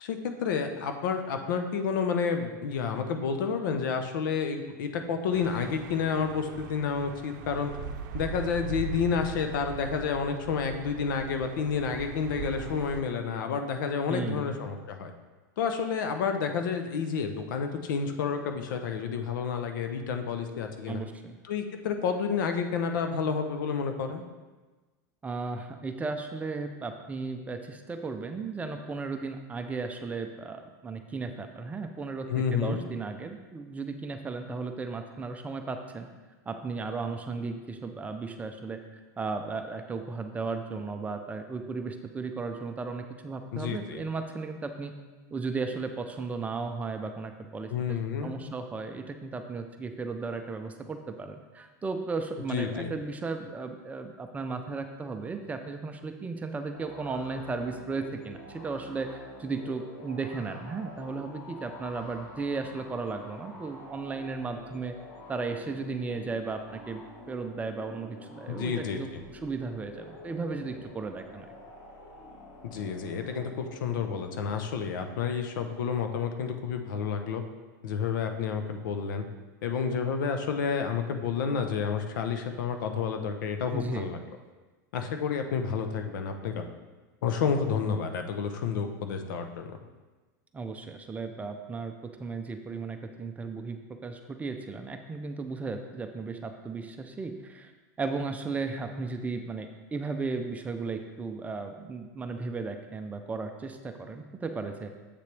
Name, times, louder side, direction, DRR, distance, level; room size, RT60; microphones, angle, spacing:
voice 1, 0.0-7.7 8.1-15.1 15.6-21.0 21.5-24.2 32.3-32.8 43.5-44.0 47.7-48.4 52.5-52.9 68.5-69.0 72.6-77.4 77.8-79.3 79.6-84.2 84.9-86.6 87.2-89.8, left 6 dB, 80° left, 6 dB, 0.9 m, -30 dB
sound 1, 5.3-13.0, right 6 dB, 65° right, 0.6 m, -40 dB
voice 2, 14.1-14.5 20.9-21.4 25.2-36.1 36.5-38.8 39.2-44.9 45.3-65.0 65.3-67.0 67.3-69.1 69.4-71.5 83.7-84.1 90.5-97.7 98.0-104.9, right 4 dB, 15° right, 6 dB, 0.5 m, -35 dB
sound 2, 56.7-75.1, left 1 dB, 60° left, 2.5 m, -48 dB
7.6 x 6.7 x 3.4 m, 1.2 s
supercardioid pair, 140°, 11 cm